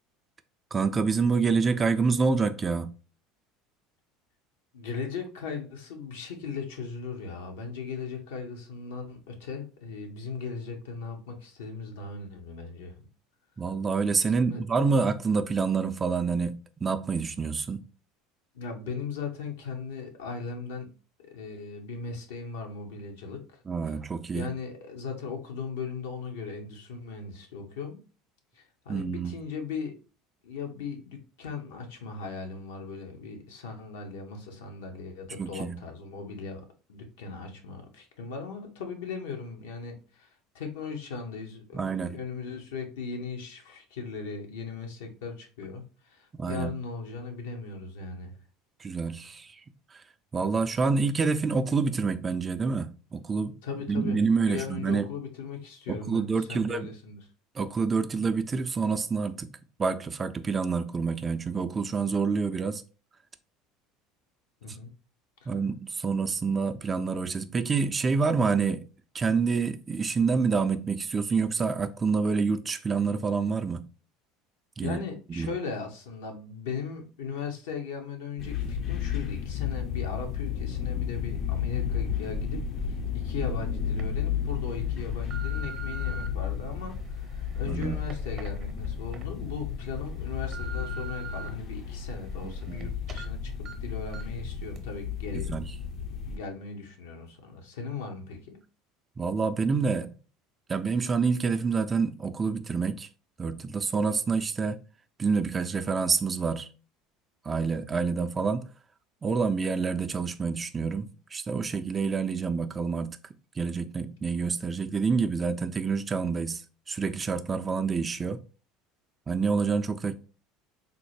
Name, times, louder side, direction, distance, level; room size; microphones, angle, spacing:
voice 1, 0.7-2.9 13.6-17.8 23.7-24.5 28.9-29.3 35.4-35.8 41.7-42.1 46.3-46.7 48.8-49.6 50.3-53.6 53.9-55.0 55.9-56.9 57.6-59.5 59.8-62.8 65.5-68.8 69.1-73.8 74.8-75.0 75.4-75.5 87.7-88.0 92.4-92.9 95.3-95.7 99.2-100.1 100.7-103.1 103.4-104.8 105.2-106.7 107.5-108.6 109.2-113.2 113.6-116.6 116.9-118.4 119.3-120.1, right 5 dB, 25° right, 0.3 m, -27 dB
voice 2, 4.7-13.1 14.4-14.6 18.5-20.9 21.3-23.6 23.9-24.0 24.3-28.0 28.5-29.9 30.4-36.6 36.9-40.3 40.5-48.3 53.6-57.2 64.6-64.9 65.4-65.5 67.1-67.2 74.8-95.5 96.3-98.6, left 5 dB, 80° left, 0.7 m, -38 dB
sound 1, 78.4-96.4, left 8 dB, 50° left, 0.5 m, -33 dB
sound 2, 83.0-83.1 83.7-84.0 84.7-86.3 86.9-89.2 89.7-89.8 90.2-91.5 91.9-92.8 93.1-93.3 93.7-93.8 94.1-94.4 94.8-94.9, right 6 dB, 45° right, 0.7 m, -44 dB
3.6 x 2.0 x 3.1 m
hypercardioid pair, 80°, 0 cm